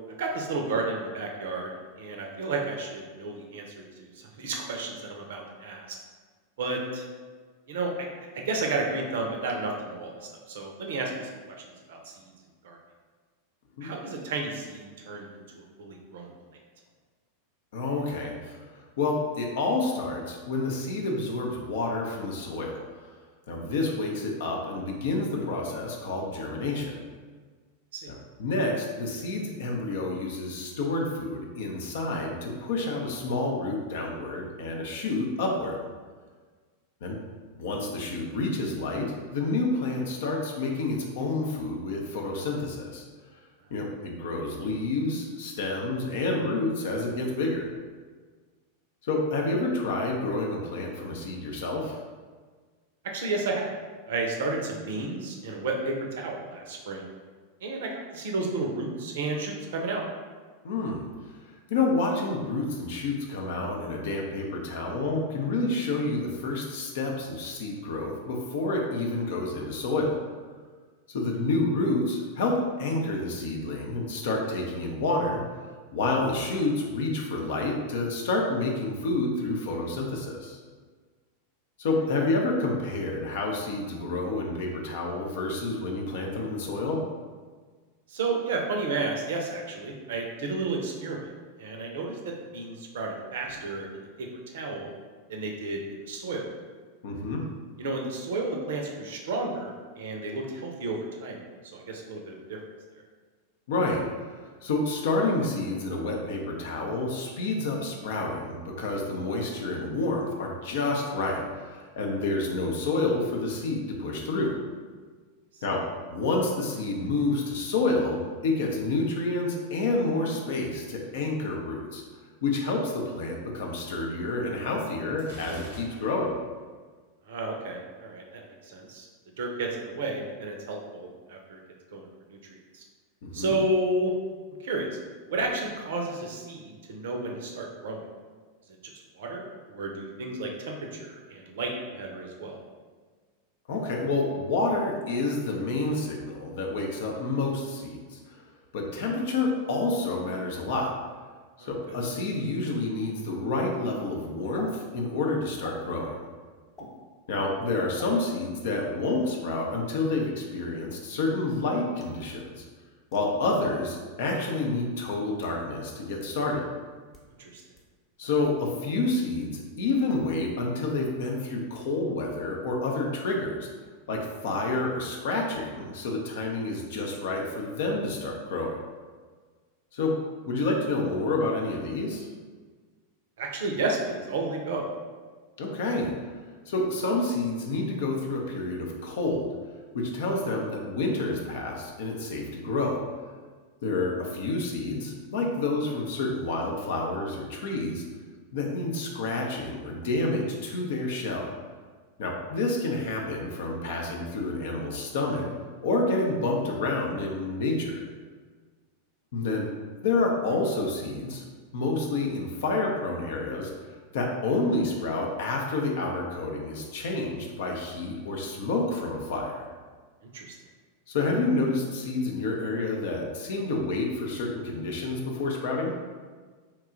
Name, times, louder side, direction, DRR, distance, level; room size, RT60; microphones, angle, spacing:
voice 1, 0.1-1.7 2.0-4.1 4.4-6.0 6.6-7.0 7.7-8.1 8.3-11.3 11.9-12.2 12.6-12.8 13.8-15.3 15.5-16.3 27.9-28.1 53.0-53.7 54.1-57.1 57.6-60.0 88.1-91.3 91.6-94.3 94.5-94.9 95.3-96.5 97.8-101.4 101.7-102.6 127.3-129.1 129.4-131.6 131.9-132.4 132.7-132.8 133.3-134.1 134.6-134.9 135.3-138.0 139.2-142.6 151.6-151.7 167.4-167.6 183.4-184.8 220.3-220.5, right 2 dB, 60° right, 1 dB, 0.5 m, -32 dB
voice 2, 17.7-18.6 19.0-23.0 23.5-26.9 28.1-35.8 37.0-37.2 37.6-39.0 39.3-43.0 43.7-47.7 49.0-52.0 60.6-61.1 61.7-70.2 71.1-72.5 72.8-75.4 75.9-80.6 81.8-87.0 97.0-97.4 103.7-104.0 104.3-114.5 115.6-115.8 116.1-122.0 122.4-126.4 133.2-133.6 143.7-148.2 148.7-150.9 151.6-156.2 157.3-162.7 163.1-166.7 168.2-173.7 174.1-178.8 179.9-180.1 180.5-182.3 185.6-186.1 186.7-189.5 189.9-193.0 193.8-198.0 198.5-201.5 202.2-205.5 205.8-208.0 209.3-209.7 210.0-211.4 211.7-219.7 221.1-225.9, left 2 dB, 55° left, 0 dB, 0.5 m, -29 dB
Gunshot gunfire, 125.2-126.4, left 1 dB, 75° left, 0.9 m, -44 dB
sound 1, 154.6-154.7 155.6-155.8 156.8-157.0 158.0-158.1 159.0-159.3 162.0-162.2 163.1-163.2 164.2-164.3 165.1-165.6 166.2-166.3 167.0-167.3 167.7-167.9 168.4-168.6 170.1-170.5 170.8-171.2, left 2 dB, 20° left, 0.7 m, -49 dB
2.9 x 2.3 x 3.6 m, 1.5 s
figure-of-eight pair, 90°, 0 cm